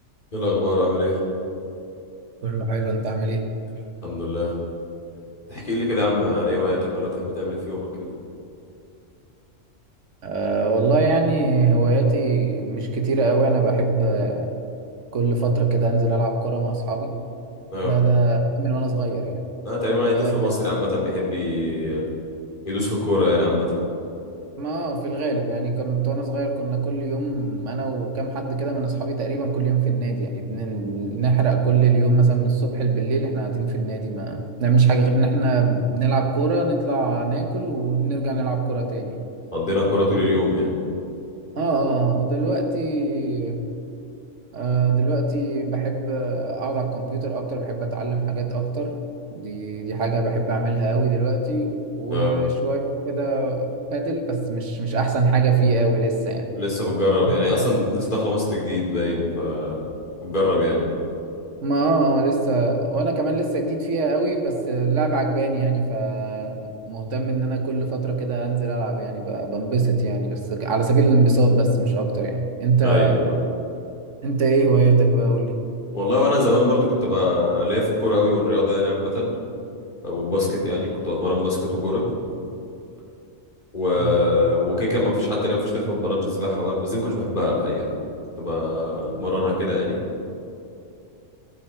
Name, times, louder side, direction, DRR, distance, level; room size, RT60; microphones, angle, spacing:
voice 1, 0.3-1.2 4.0-4.6 5.5-8.1 17.7-17.9 19.6-22.0 22.7-23.7 39.5-40.7 52.1-52.3 56.5-59.8 60.2-60.8 72.8-73.4 75.9-79.3 80.0-82.0 83.7-87.8 88.4-90.0, left 2 dB, 40° left, -6 dB, 2.7 m, -23 dB
voice 2, 2.4-3.4 10.2-14.5 15.1-17.2 17.8-19.4 20.1-20.5 24.6-39.3 40.1-40.3 41.6-43.6 44.5-49.0 49.3-52.8 53.0-56.5 57.6-57.7 61.6-73.2 74.2-75.6 84.0-84.2, right 3 dB, 70° right, 3 dB, 1.5 m, -22 dB
14.5 x 8.2 x 4.4 m, 2.7 s
omnidirectional pair, 1.3 m